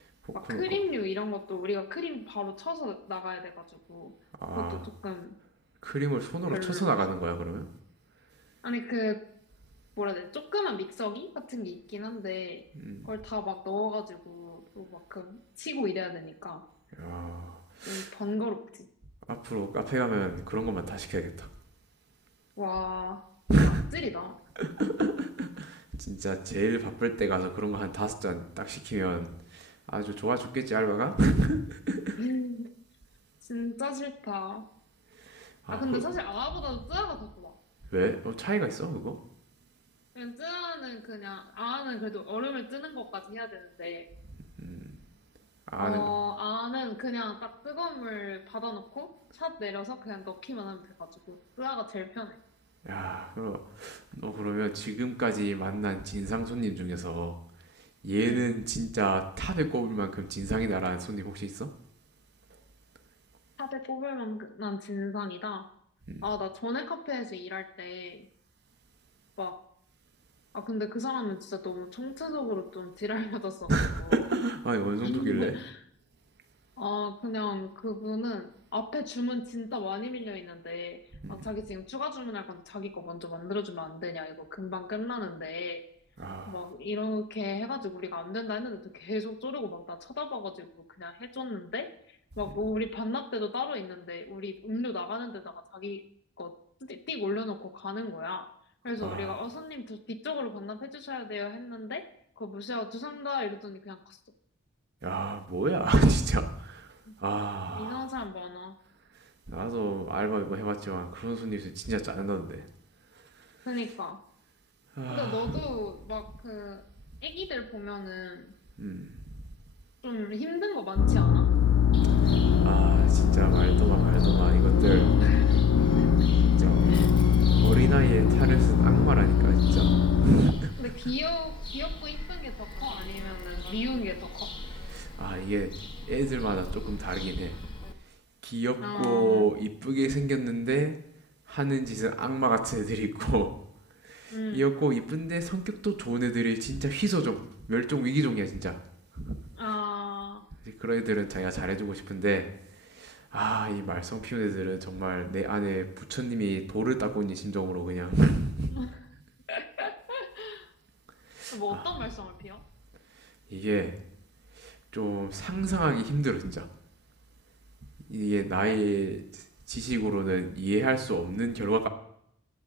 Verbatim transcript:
막 크림류 이런 것도 우리가 크림 바로 쳐서 나가야 돼가지고 그것도 아, 조금 크림을 손으로 별로. 쳐서 나가는 거야 그러면? 아니 그 뭐라 해야 돼? 조그만 믹서기 같은 게 있긴 한데 음. 그걸 다 막 넣어가지고 또 막 그 치고 이래야 되니까 야, 좀 번거롭지. 앞으로 카페 가면 그런 것만 다 시켜야겠다. 와, 찔이다. 진짜 제일 바쁠 때 가서 그런 거 한 다섯 잔 딱 시키면 아주 좋아 죽겠지 알바가? 음, 진짜 싫다. 아, 아 근데 그, 사실 아아보다도 쯔아가 더 좋아. 왜? 어, 차이가 있어 그거? 그냥 쯔아는 그냥 아아는 그래도 얼음을 뜨는 것까지 해야 되는데 음, 아아는 어, 아아는 그냥 딱 뜨거운 물 받아놓고 샷 내려서 그냥 넣기만 하면 돼가지고 쯔아가 제일 편해. 야, 그럼 너 그러면 지금까지 만난 진상 손님 중에서 얘는 진짜 탑에 꼽을 만큼 진상이다라는 손님 혹시 있어? 탑에 꼽을 만한 진상이다. 음. 아, 나 전에 카페에서 일할 때 막 아 근데 그 사람은 진짜 너무 총체적으로 좀 지랄 맞았어가지고 아니 어느 정도길래? 아 그냥 그분은 앞에 주문 진짜 많이 밀려 있는데 아, 음. 자기 지금 추가 주문할 건데 자기 거 먼저 만들어주면 안 되냐 이거 금방 끝나는데 아, 막 이렇게 해가지고 우리가 안 된다 했는데 또 계속 쪼르고 막 나 쳐다봐가지고 그냥 해줬는데 막 뭐 우리 반납대도 따로 있는데 우리 음료 나가는 데다가 자기 거 띡 올려놓고 가는 거야. 그래서 우리가 어 아, 손님 저 뒤쪽으로 반납해 주셔야 돼요 했는데 그거 무시하고 죄송합니다 이러더니 그냥 갔어. 야 뭐야 진짜. 아, 이상한 사람 많아. 나도 알바 뭐 해봤지만 그런 손님 있으면 진짜 짜증나는데. 그니까. 근데 아, 너도 막 그 애기들 보면은 음. 좀 힘든 거 많지 않아? 아 진짜 말도 마 말도 마 이것들 진짜 어린아이의 탈을 쓴 악마라니까 진짜. 근데 귀여, 귀엽고 이쁜 게 더 커? 아니면은 미운 게 더 커? 아 이게 애들마다 조금 다르긴 해. 귀엽고 아, 이쁘게 생겼는데 하는 짓은 악마 같은 애들이 있고 음. 귀엽고 이쁜데 성격도 좋은 애들이 진짜 희소종 멸종 위기종이야 진짜. 아, 그런 애들은 자기가 잘해주고 싶은데 아 이 말썽 피운 애들은 정말 내 안에 부처님이 돌을 닦고 있는 심정으로 그냥 뭐 어떤 아 말썽을 피워? 이게 좀 상상하기 힘들어 진짜. 이게 나의 지식으로는 이해할 수 없는 결과가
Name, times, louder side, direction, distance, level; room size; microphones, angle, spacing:
voice 1, 0.3-4.1 4.5-5.3 6.5-6.9 8.6-9.2 10.0-12.6 13.0-16.6 17.8-18.9 22.6-23.2 23.5-24.4 32.2-32.7 33.5-34.6 35.7-37.6 40.1-44.0 45.7-49.1 49.3-50.8 51.3-52.4 58.2-58.4 63.6-65.7 66.2-68.3 69.4-69.5 70.5-74.2 75.0-75.8 76.8-81.0 81.3-85.8 86.5-91.9 92.4-96.0 96.4-96.5 96.9-98.5 98.8-102.0 102.4-104.2 107.1-107.2 107.7-108.7 113.7-114.2 115.1-116.8 117.2-118.5 120.0-121.5 125.2-125.7 126.0-126.1 126.8-127.1 130.8-134.5 138.8-139.5 144.3-144.6 149.5-150.4 158.7-159.0 159.5-160.7 161.5-162.6 168.6-168.8, left 3 dB, 55° left, 0.8 m, -35 dB
voice 2, 4.4-4.9 5.8-7.7 12.7-13.1 17.0-18.1 19.3-21.5 23.5-23.8 24.6-32.2 35.2-36.0 37.9-39.2 44.6-44.8 45.7-46.0 52.8-57.3 58.0-61.7 66.1-66.2 73.7-75.5 81.2-81.4 86.2-86.6 99.0-99.4 105.0-106.9 107.2-108.1 109.5-112.7 115.0-115.6 118.8-119.2 122.2-125.1 126.4-126.9 127.6-129.9 130.2-130.7 134.9-135.7 136.1-137.6 138.4-141.0 141.5-143.5 144.0-148.8 149.1-149.3 150.6-152.5 152.8-158.7 161.3-161.8 163.2-163.9 164.5-166.7 168.1-171.9, right 2 dB, 50° right, 0.8 m, -29 dB
sound 1, 120.9-130.4, left 7 dB, 75° left, 0.3 m, -21 dB
Bird vocalization bird call bird song, 121.9-137.9, left 1 dB, 25° left, 0.8 m, -39 dB
14.0 x 8.8 x 3.7 m
head